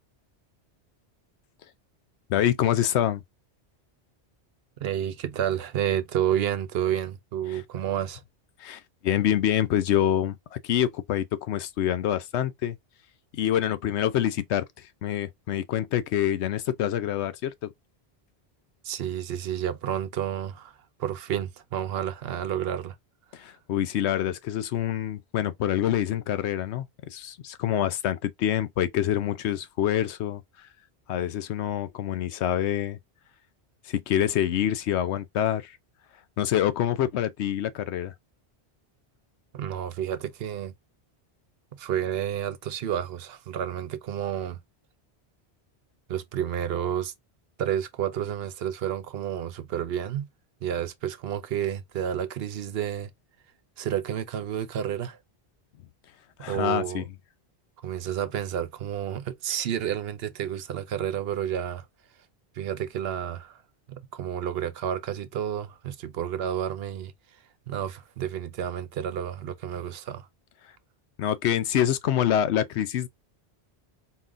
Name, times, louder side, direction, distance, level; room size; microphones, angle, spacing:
voice 1, 2.3-3.2 7.5-7.6 8.6-12.8 13.3-17.7 23.3-30.7 31.1-33.0 33.8-35.8 36.4-38.1 56.4-57.0 71.2-73.1, left 11 dB, 90° left, 0.9 m, -26 dB
voice 2, 4.8-8.2 18.8-20.7 21.0-22.9 39.5-40.7 41.8-44.6 46.1-47.1 47.6-50.3 50.6-53.1 53.8-55.2 56.5-57.0 57.8-61.9 62.6-63.6 63.9-67.1 67.7-70.3, right 10 dB, 70° right, 0.8 m, -30 dB
4.1 x 3.7 x 2.5 m
omnidirectional pair, 1.1 m